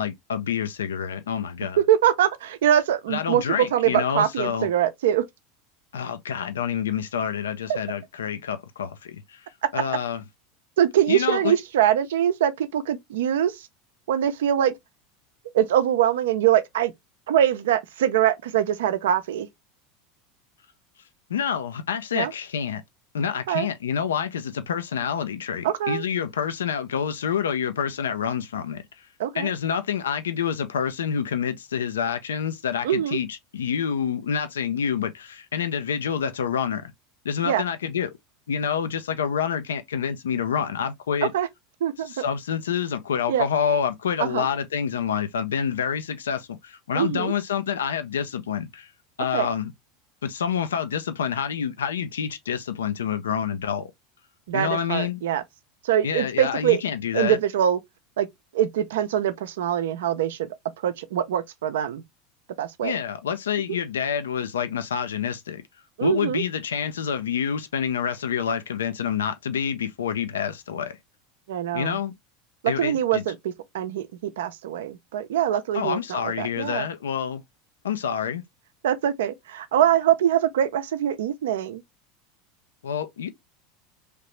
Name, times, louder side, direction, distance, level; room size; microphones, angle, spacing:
voice 1, 0.0-1.8 3.1-4.7 5.9-9.4 9.7-10.2 11.1-11.5 21.3-22.8 23.1-28.8 29.3-36.9 37.2-38.1 38.5-41.3 42.1-48.9 49.2-49.7 50.2-53.9 54.5-55.2 56.0-57.4 62.8-65.6 66.0-71.0 71.7-72.1 72.7-73.2 75.7-77.4 77.8-78.4 82.8-83.3, left 7 dB, 85° left, 0.5 m, -27 dB
voice 2, 1.8-5.2 9.7-10.0 10.8-13.7 14.1-14.7 15.5-16.9 17.3-19.5 22.1-22.3 23.5-23.7 25.6-26.0 29.2-29.5 32.8-33.2 37.4-37.6 41.3-41.5 41.8-42.2 43.3-43.5 44.2-44.5 46.9-47.3 49.3-49.5 54.5-55.4 55.8-56.8 57.1-57.8 58.2-58.3 58.5-60.5 60.8-62.0 62.6-62.9 66.0-66.4 71.5-72.0 72.6-76.9 78.8-81.8, right 10 dB, 75° right, 0.6 m, -23 dB
3.3 x 2.8 x 3.1 m
hypercardioid pair, 85°, 0 cm